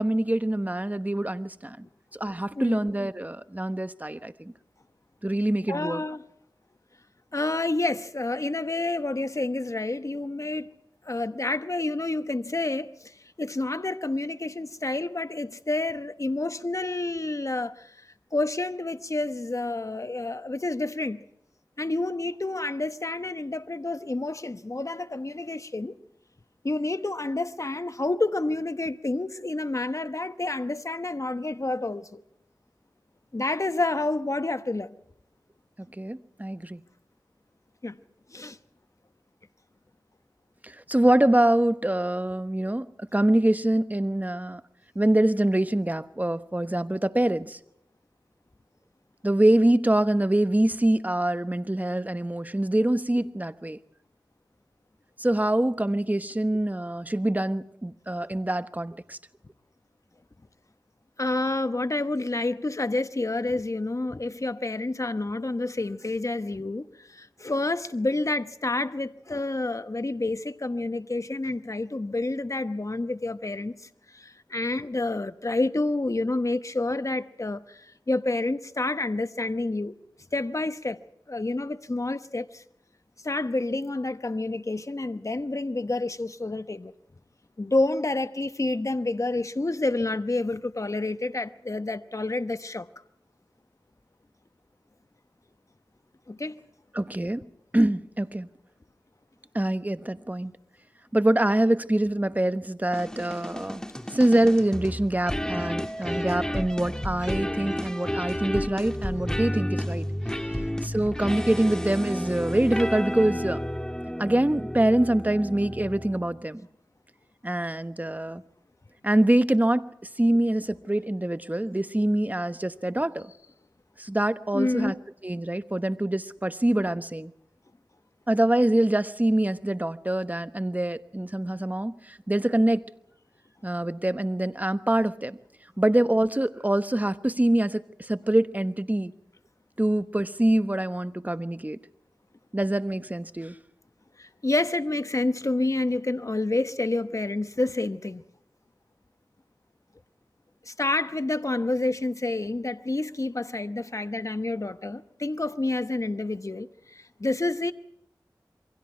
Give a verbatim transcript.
communicate in a manner that they would understand. So I have to learn their uh, learn their style, I think, to really make it work. Uh, uh, yes, uh, in a way, what you're saying is right. You made uh, that way, you know, you can say it's not their communication style, but it's their emotional uh, quotient, which is uh, uh, which is different, and you need to understand and interpret those emotions more than the communication. You need to understand how to communicate things in a manner that they understand and not get hurt also. That is uh, how what you have to learn. Okay, I agree. Yeah. So what about um, you know communication in uh, when there is a generation gap, uh, for example, with our parents? The way we talk and the way we see our mental health and emotions, they don't see it that way. So how communication uh, should be done uh, in that context? Uh, what I would like to suggest here is, you know, if your parents are not on the same page as you, first build that, start with uh, very basic communication and try to build that bond with your parents, and uh, try to, you know, make sure that uh, your parents start understanding you step by step, uh, you know, with small steps. Start building on that communication and then bring bigger issues to the table. Don't directly feed them bigger issues. They will not be able to tolerate it at uh, that tolerate the shock. Okay. Okay. Okay. I get that point. But what I have experienced with my parents is that uh, since there is a generation gap and, and gap in what I think and what I think is right and what they think is right, so communicating with them is uh, very difficult because uh, again, parents sometimes make everything about them, and uh, and they cannot see me as a separate individual. They see me as just their daughter. So that also has to change, right? For them to just perceive what I'm saying. Otherwise, they'll just see me as their daughter, then and they in somehow somehow there's a connect uh, with them, and then I'm part of them. But they also also have to see me as a separate entity to perceive what I want to communicate. Does that make sense to you? Yes, it makes sense to me, and you can always tell your parents the same thing. Start with the conversation saying that please keep aside the fact that I'm your daughter. Think of me as an individual. This is it.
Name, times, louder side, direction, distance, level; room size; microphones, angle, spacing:
voice 1, 0.0-1.9 2.1-4.5 5.2-6.0 36.0-36.8 40.6-44.6 44.9-47.6 49.2-53.8 55.2-59.2 96.9-97.4 97.7-98.5 99.5-100.5 101.1-103.8 104.1-110.0 110.3-113.6 114.2-116.7 117.4-118.4 119.0-123.3 124.0-125.0 125.2-127.3 128.3-132.8 133.6-135.4 135.8-139.1 139.8-141.8 142.5-143.5, right 1 dB, 20° right, 1.1 m, -25 dB
voice 2, 2.5-2.8 5.7-6.2 7.3-10.7 11.0-21.2 21.8-26.0 26.6-32.2 33.3-34.9 37.8-38.0 38.3-38.6 61.2-79.9 80.3-81.0 81.3-82.6 83.2-86.9 87.6-92.9 96.3-96.6 106.1-106.2 110.5-110.7 124.5-124.9 144.2-148.2 150.7-157.7, left 2 dB, 40° left, 1.0 m, -29 dB
sound 1, 102.9-116.4, equal, 10° left, 1.6 m, -32 dB
27.5 x 23.5 x 4.6 m
cardioid pair, 40°, 8 cm